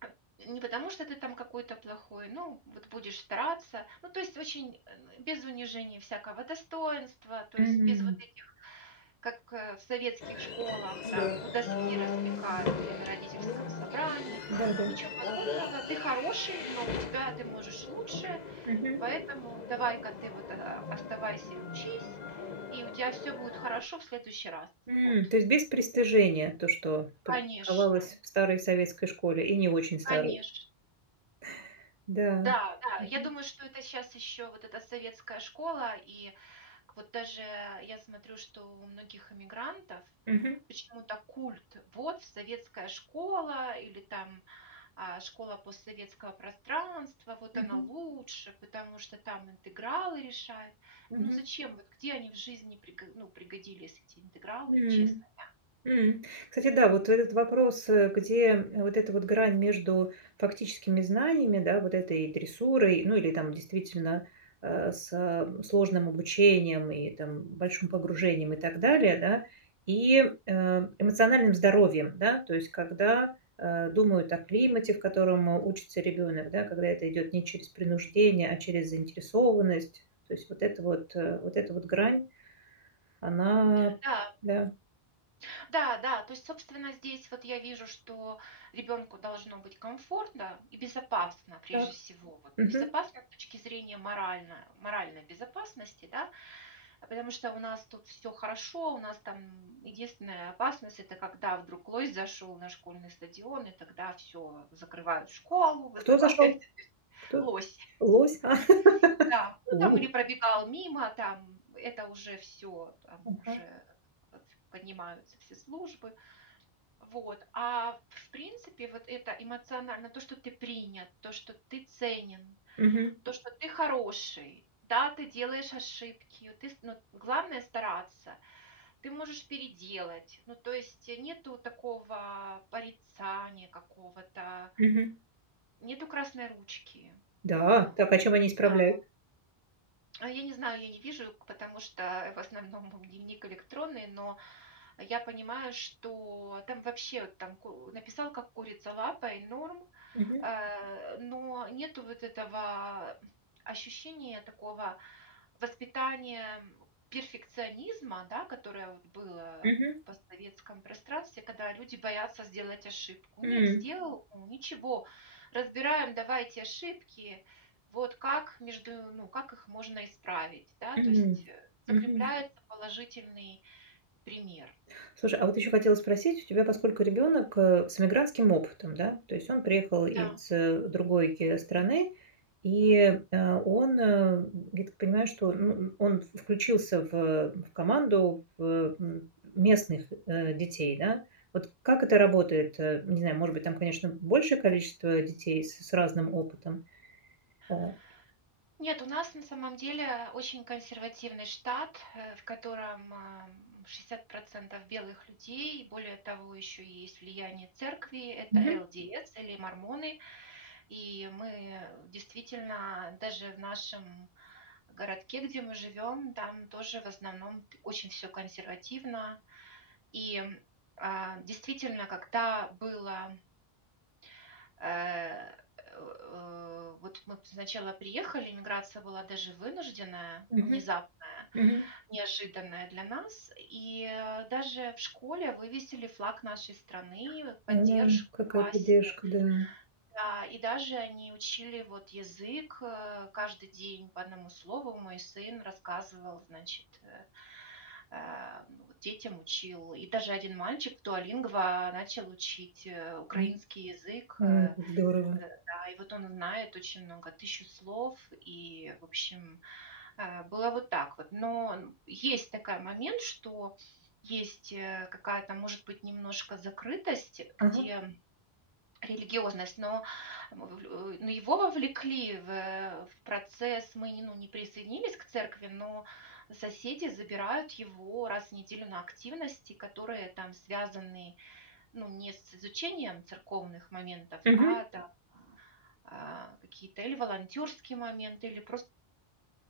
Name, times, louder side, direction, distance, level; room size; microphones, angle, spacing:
voice 1, 0.4-8.1 8.4-18.8 19.0-24.7 25.0-25.1 27.3-28.2 30.0-30.6 32.4-36.8 37.1-40.0 40.7-55.1 55.4-55.5 83.8-84.3 85.4-92.4 92.9-93.1 93.5-106.5 107.1-108.0 108.5-108.7 109.3-113.8 114.7-116.6 117.0-121.4 121.7-124.6 124.9-131.6 131.8-133.7 134.0-134.7 135.8-137.2 137.5-137.9 138.6-139.0 140.1-141.3 141.6-153.3 153.7-156.8 157.1-159.7 160.1-171.2 171.5-171.6 172.0-172.4 172.7-174.0 174.3-174.7 180.1-180.4 197.6-198.2 198.8-220.6 221.0-223.4 224.2-225.5 225.9-238.2 238.5-239.1 239.5-239.8 240.1-255.0 255.4-265.8 266.0-267.4 267.7-268.1 269.0-285.1 285.3-288.8, right 3 dB, 85° right, 1.8 m, -39 dB
voice 2, 7.6-8.2 14.5-14.9 18.7-19.0 24.9-27.1 27.7-28.0 28.3-30.3 31.4-31.7 32.1-32.5 33.2-33.3 40.3-40.6 47.5-47.9 51.1-51.4 54.7-55.2 55.8-64.2 64.6-69.5 69.9-73.3 73.6-79.8 80.3-82.2 83.2-83.9 84.4-84.7 91.7-91.9 92.6-92.9 106.1-106.5 107.3-107.4 108.0-109.3 109.7-110.0 113.2-113.6 122.8-123.2 134.8-135.2 137.4-138.9 150.1-150.4 159.6-159.9 163.4-163.8 171.0-171.4 171.9-172.2 174.9-182.1 182.6-189.2 189.5-191.2 191.5-196.8 197.7-197.9 208.5-208.8 230.5-230.8 231.5-231.9 237.7-238.2 238.5-239.7 253.3-253.5 254.4-255.4 267.6-267.9 284.4-284.7, right 3 dB, 40° right, 1.6 m, -27 dB
sound 1, 10.2-23.8, left 6 dB, 45° left, 0.9 m, -38 dB
10.0 x 7.2 x 2.4 m
omnidirectional pair, 1.0 m